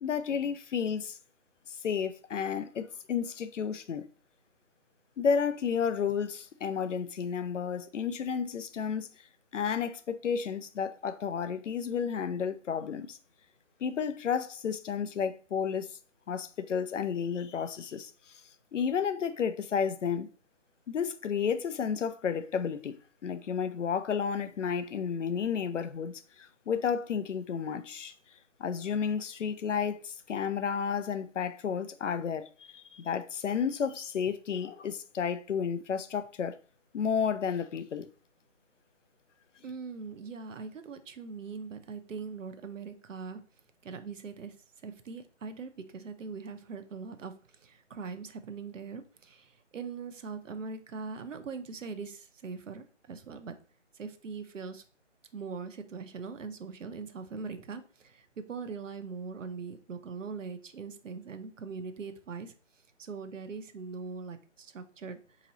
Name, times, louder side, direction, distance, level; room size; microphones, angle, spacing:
voice 1, 0.0-1.2 1.7-4.0 5.2-9.1 9.5-13.2 13.8-15.9 16.3-18.4 18.7-20.3 20.9-28.1 28.6-36.6 36.9-38.1, left 7 dB, 75° left, 0.5 m, -32 dB
voice 2, 39.6-43.4 43.8-44.5 44.8-47.4 47.6-53.5 53.9-54.8 55.3-62.5 63.0-65.2, right 5 dB, 80° right, 0.7 m, -41 dB
3.9 x 2.9 x 2.8 m
figure-of-eight pair, 165°, 37 cm